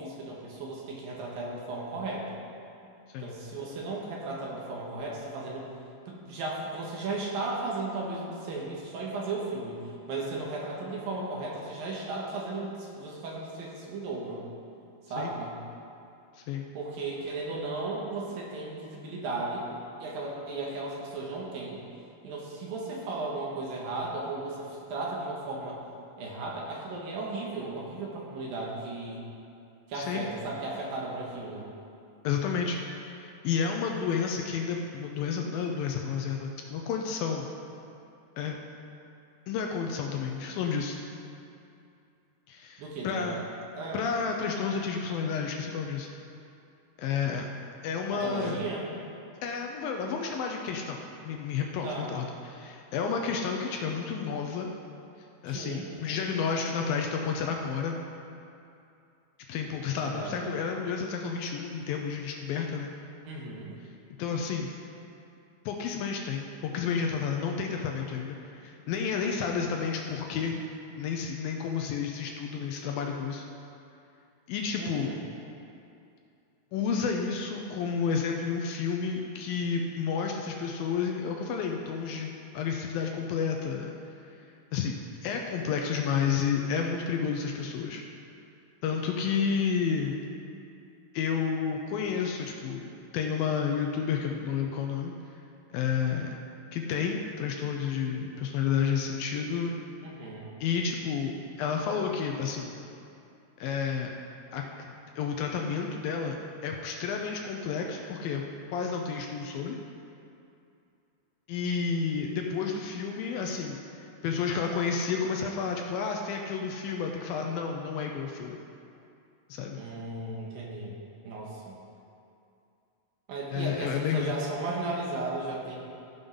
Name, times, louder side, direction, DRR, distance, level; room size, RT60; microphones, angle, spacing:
voice 1, 0.0-2.3 3.2-5.6 6.1-14.4 15.1-15.6 16.7-19.7 20.0-21.8 22.2-25.8 26.2-29.2 29.9-31.7 42.8-43.4 43.8-44.0 48.1-48.9 51.8-52.2 55.5-56.2 59.9-60.5 63.2-63.7 74.8-75.2 100.0-100.5 119.8-121.0 121.2-121.8 123.3-125.8, right 2 dB, 70° right, -3 dB, 2.9 m, -35 dB
voice 2, 30.0-30.3 32.2-37.5 38.4-38.6 39.5-41.0 42.5-43.4 43.9-46.1 47.0-47.5 47.8-48.6 49.4-54.7 55.4-57.9 59.5-62.9 64.2-64.7 65.7-70.6 71.0-73.4 74.5-75.1 76.7-84.0 84.7-85.0 85.2-88.0 88.8-90.2 91.1-95.1 95.7-96.4 96.7-99.8 100.6-102.7 103.6-104.1 104.5-106.4 106.6-108.4 108.7-109.8 111.5-118.6 119.5-119.8 123.5-124.3, left 6 dB, 75° left, 2 dB, 2.3 m, -31 dB
15.0 x 5.3 x 5.4 m, 2.6 s
omnidirectional pair, 4.4 m